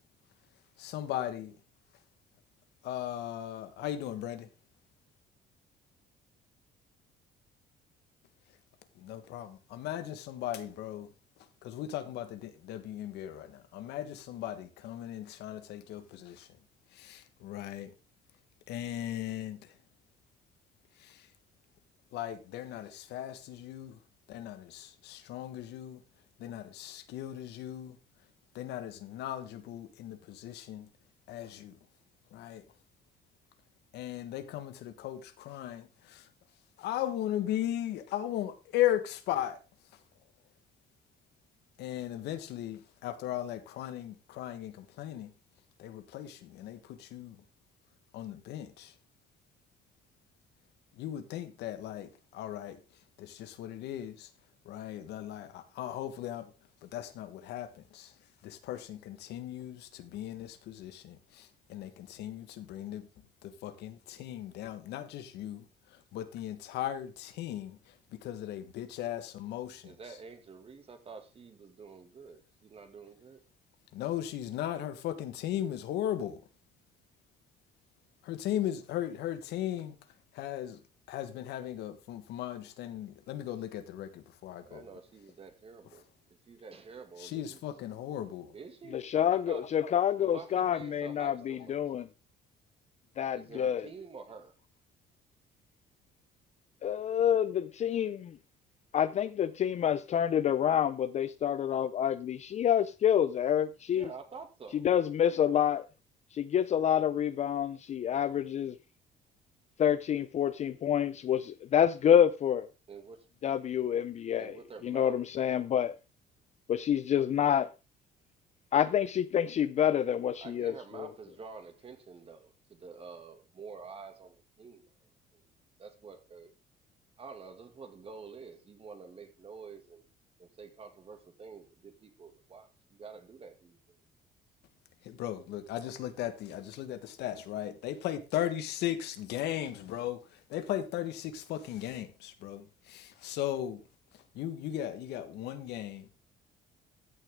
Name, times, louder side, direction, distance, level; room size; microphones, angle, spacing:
voice 1, 0.8-1.5 2.8-4.5 8.9-11.1 11.4-16.5 16.9-17.9 18.7-19.8 21.0-21.3 22.1-24.0 24.3-26.0 26.4-28.0 28.5-30.9 31.3-31.8 32.3-32.6 33.9-36.3 36.8-39.6 41.8-45.3 45.8-47.4 48.1-48.9 50.9-52.8 53.2-54.3 54.6-56.5 56.8-58.1 58.4-63.1 63.4-69.9 73.9-76.4 78.2-80.0 80.3-80.8 81.1-84.9 87.2-88.5 135.0-143.8 144.1-146.1, left 12 dB, 80° left, 1.4 m, -37 dB
voice 2, 69.8-73.4 84.6-86.1 86.5-87.6 88.5-89.7 90.2-91.8 93.3-94.6 103.9-104.9 112.9-113.3 114.4-115.2 120.4-124.8 125.3-125.5 125.8-126.5 127.2-130.0 130.4-134.0, right 5 dB, 35° right, 2.2 m, -48 dB
voice 3, 88.9-92.1 93.2-93.8 96.8-98.4 98.9-104.0 104.8-105.9 106.3-108.8 109.8-112.7 113.4-114.6 114.8-115.9 116.7-117.7 118.7-121.1, left 9 dB, 40° left, 0.5 m, -28 dB
14.5 x 6.6 x 3.6 m
cardioid pair, 110°, 17 cm